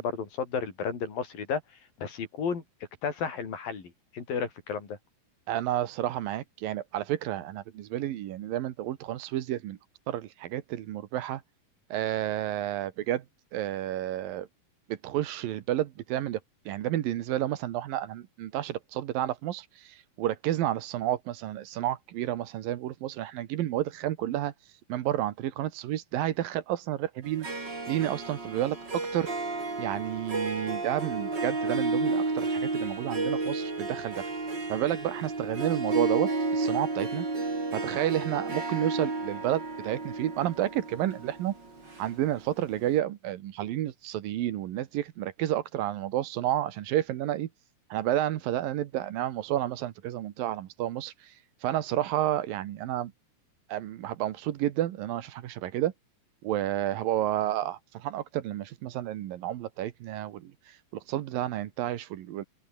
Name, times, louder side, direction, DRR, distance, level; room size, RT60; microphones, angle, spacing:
voice 1, 0.0-1.6 2.0-2.6 3.0-5.0, left 6 dB, 85° left, 6.1 m, -33 dB
voice 2, 5.5-9.8 10.1-11.4 11.9-13.2 13.5-14.5 14.9-16.4 16.7-27.5 27.9-29.3 29.8-34.3 34.7-37.3 37.7-41.5 42.0-47.5 47.9-53.1 53.7-55.9 56.4-62.4, right 13 dB, 85° right, 3.1 m, -31 dB
Harp, 27.2-42.6, right 3 dB, 30° right, 5.6 m, -32 dB
open air
omnidirectional pair, 4.0 m